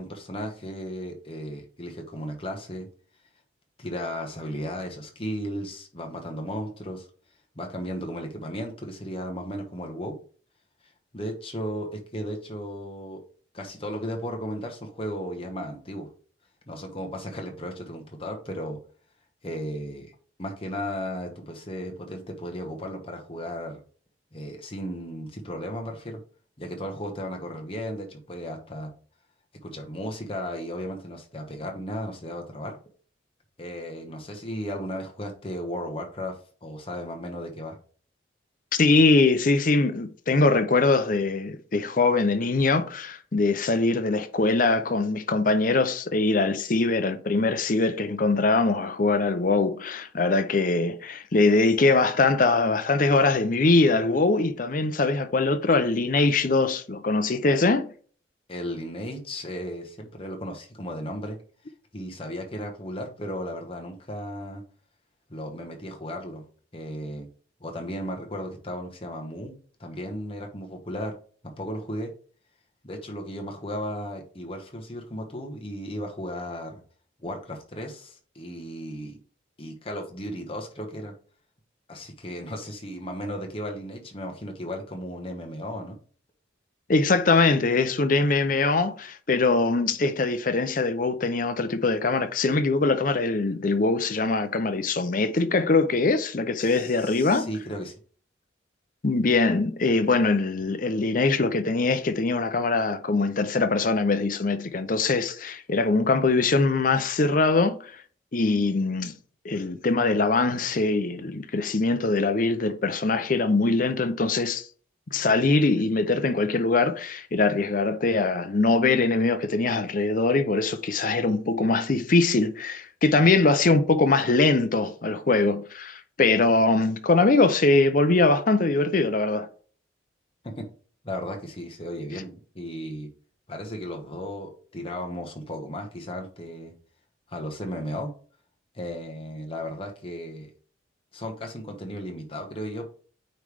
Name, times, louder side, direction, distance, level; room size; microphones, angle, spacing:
voice 1, 0.0-2.9 3.8-7.1 7.5-10.2 11.1-13.2 13.5-16.1 16.7-18.8 19.4-23.8 24.3-26.2 26.6-28.9 29.6-32.8 33.6-37.8 58.5-61.4 61.9-64.6 65.3-66.4 66.7-67.3 67.6-71.1 71.4-72.1 72.8-76.8 77.2-79.2 79.6-81.1 81.9-86.0 96.6-97.9 130.4-130.6 131.0-133.1 133.5-136.7 137.3-138.1 138.7-140.5 141.1-142.9, equal, 30° left, 1.2 m, -35 dB
voice 2, 38.7-57.9 86.9-97.5 99.0-107.9 108.3-109.1 109.4-114.7 115.1-129.5, left 3 dB, 45° left, 0.6 m, -22 dB
8.9 x 3.2 x 3.4 m
head